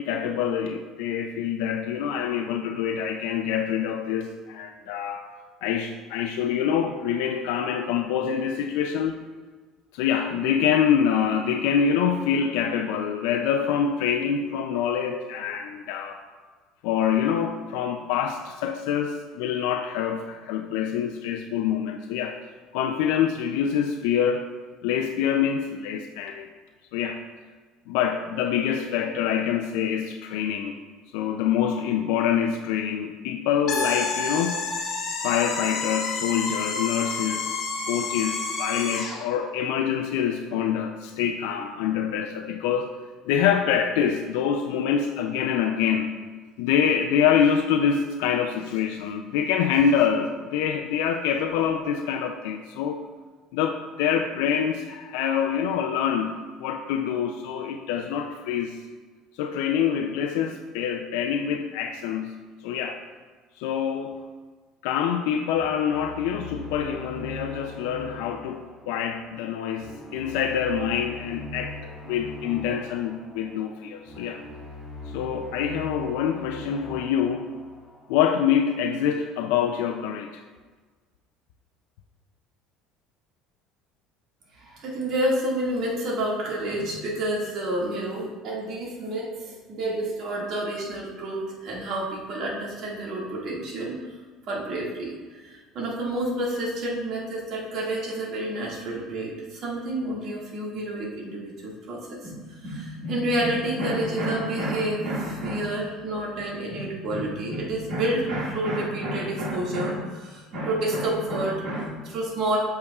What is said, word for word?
capable. They feel that you know I am able to do it. I can get rid of this, and uh, I sh- I should you know remain calm and composed in this situation. So yeah, they can uh, they can you know feel capable, whether from training, from knowledge, and uh, for you know from past success will not have helpless in stressful moments. So yeah, confidence reduces fear. Less fear means less panic. So yeah, but the biggest factor I can say is training. So the most important is training. People like you know firefighters, soldiers, nurses, coaches, pilots, or emergency responders stay calm under pressure because they have practiced those moments again and again. They they are used to this kind of situation. They can handle. They they are capable of this kind of thing. So the their brains have you know learned what to do, so it does not freeze. So training replaces pa- panic with actions. So yeah, so calm people are not you know superhuman. They have just learned how to quiet the noise inside their mind and act with intention with no fear. So yeah, so I have one question for you. What myth exists about your courage?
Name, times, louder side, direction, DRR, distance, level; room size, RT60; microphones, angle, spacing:
voice 1, 0.0-5.3 5.6-9.2 9.9-16.2 16.8-22.4 22.7-24.5 24.8-26.5 26.9-27.2 27.9-30.8 31.1-34.6 35.2-42.9 43.2-46.2 46.6-53.0 53.5-58.8 59.4-63.0 63.6-64.2 64.8-74.4 75.1-77.5 78.1-80.4, left 8 dB, 85° left, 4 dB, 0.4 m, -26 dB
sound 1, 33.7-39.2, left 4 dB, 60° left, 1.5 m, -29 dB
sound 2, 65.5-78.6, left 1 dB, 10° left, 1.9 m, -41 dB
voice 2, 84.5-94.0 94.5-112.6, right 1 dB, 55° right, -3 dB, 1.9 m, -29 dB
8.2 x 6.7 x 2.4 m, 1.4 s
cardioid pair, 140°, 0 cm